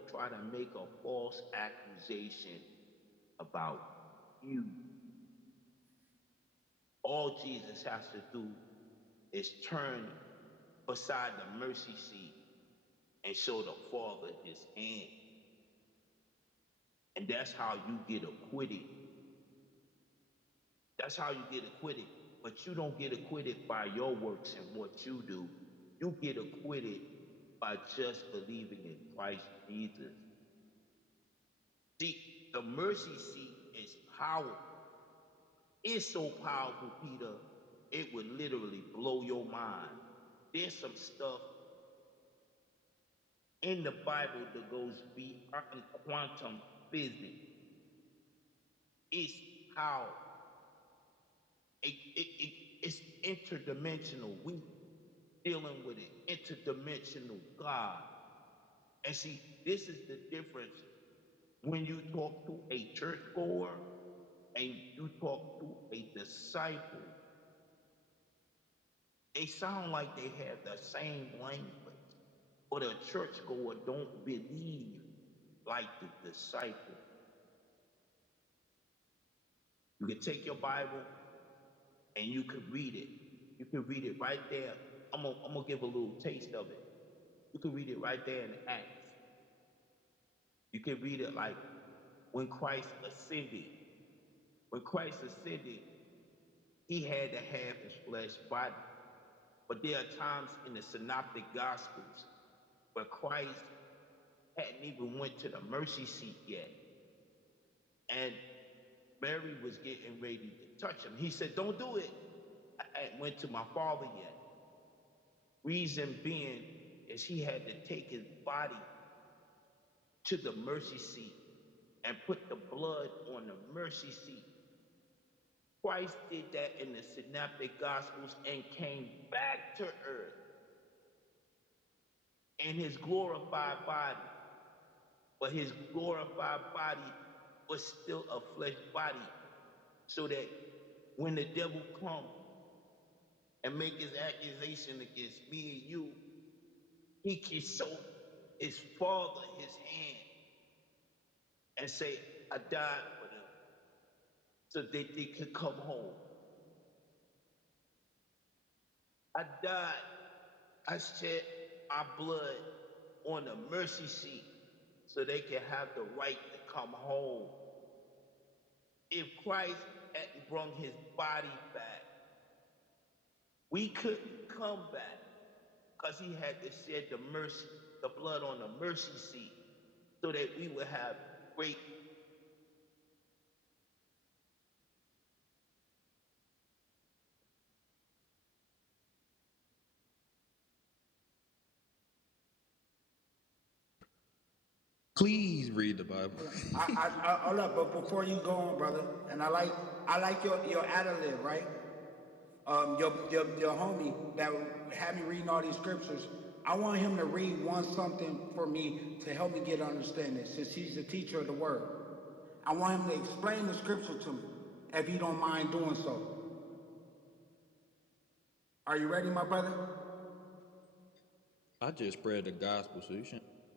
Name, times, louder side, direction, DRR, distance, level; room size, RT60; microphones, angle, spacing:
voice 1, 0.0-2.6 3.4-3.8 4.4-4.8 7.0-8.6 9.3-10.1 10.9-12.3 13.2-15.1 17.2-18.8 21.0-22.1 22.4-25.5 26.0-27.0 27.6-30.1 32.0-32.1 32.5-34.6 35.8-37.4 37.9-40.0 40.5-41.4 43.6-46.6 46.9-47.3 49.1-49.4 49.8-50.1 51.8-52.5 52.8-54.6 55.4-58.0 59.0-59.4 59.6-60.8 61.6-63.8 64.5-67.1 69.3-72.0 72.7-75.0 75.7-77.0 80.0-81.1 82.2-83.1 83.7-84.8 85.1-86.8 87.6-88.9 90.8-91.6 92.3-93.7 94.7-95.8 96.9-98.8 99.7-102.2 102.9-103.6 104.6-106.7 108.1-108.4 109.2-112.1 112.9-114.3 115.6-116.6 117.1-118.8 120.2-121.3 122.0-124.4 125.8-130.3 132.6-134.3 135.4-137.1 137.7-139.3 140.1-140.5 141.2-142.3 143.6-146.2 147.2-148.0 148.6-150.2 151.8-152.2 152.5-153.5 154.7-156.2 159.3-160.0 160.8-161.4 161.9-162.6 163.2-164.4 165.1-166.4 166.7-167.5 169.1-169.8 170.1-172.0 173.7-175.2 176.0-177.6 178.0-179.5 180.2-181.1 181.5-181.7, left 1 dB, 15° left, 8 dB, 0.8 m, -41 dB
voice 2, 195.2-197.0 221.8-223.4, left 4 dB, 55° left, 16 dB, 0.4 m, -36 dB
voice 3, 196.4-199.7 200.1-201.7 202.7-206.3 206.6-211.9 212.7-214.4 214.9-216.2 218.9-219.8, right 1 dB, 10° right, 4 dB, 1.5 m, -35 dB
26.5 x 19.0 x 7.5 m, 2.8 s
head